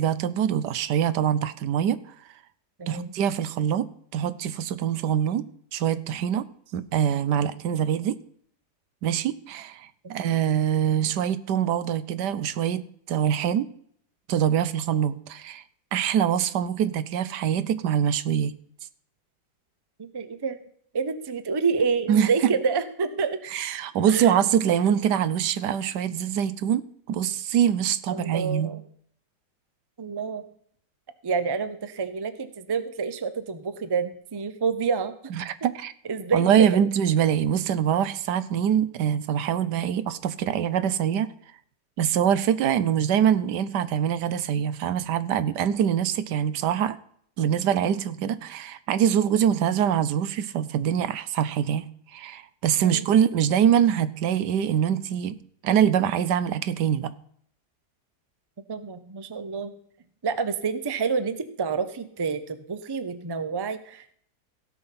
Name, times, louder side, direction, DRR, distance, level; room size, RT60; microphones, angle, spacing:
voice 1, 0.0-2.0 2.9-3.9 4.1-6.4 6.7-8.2 9.0-13.7 14.3-15.6 15.9-18.5 22.1-22.3 23.5-28.7 35.3-35.9 36.3-41.3 42.0-47.0 47.4-51.8 52.1-55.4 55.6-57.1, right 9 dB, 85° right, 15 dB, 1.3 m, -24 dB
voice 2, 2.8-3.1 20.0-20.6 20.9-23.4 24.1-24.4 28.1-28.8 30.0-30.5 31.2-35.1 36.1-36.8 52.8-53.1 58.7-59.7 60.2-64.1, right 5 dB, 30° right, 12 dB, 0.4 m, -28 dB
16.5 x 6.1 x 5.7 m, 0.63 s
omnidirectional pair, 1.8 m